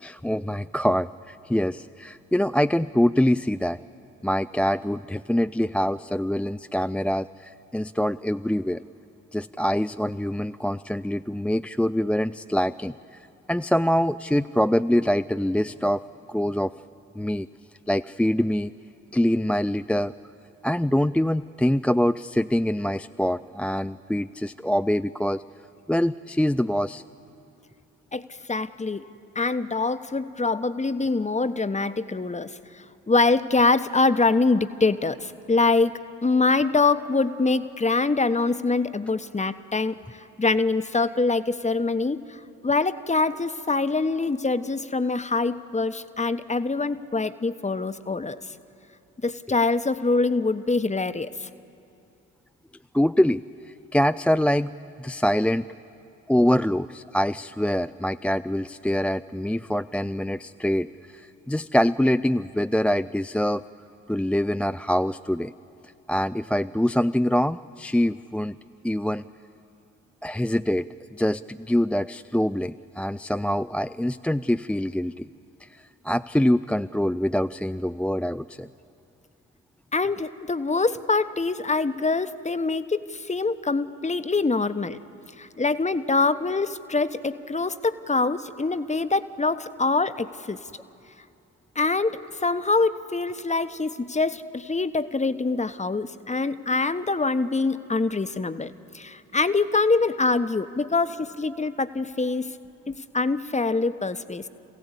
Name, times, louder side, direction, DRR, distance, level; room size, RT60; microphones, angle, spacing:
voice 1, 0.0-3.8 4.2-8.8 9.3-12.9 13.5-16.0 16.3-16.7 17.2-17.5 17.9-18.7 19.1-20.1 20.6-25.4 25.9-27.0 52.9-53.4 53.7-54.7 55.0-55.7 56.3-63.6 64.1-65.5 66.1-68.6 68.8-69.2 70.2-70.9 71.1-75.3 75.6-78.7, equal, 5° left, 12 dB, 0.4 m, -24 dB
voice 2, 28.5-29.0 29.3-35.9 36.2-48.4 49.2-51.5 79.9-85.0 85.4-90.6 91.7-102.5 102.9-104.5, left 3 dB, 20° left, 13 dB, 1.2 m, -24 dB
27.0 x 17.0 x 8.2 m, 2.7 s
hypercardioid pair, 45°, 35 cm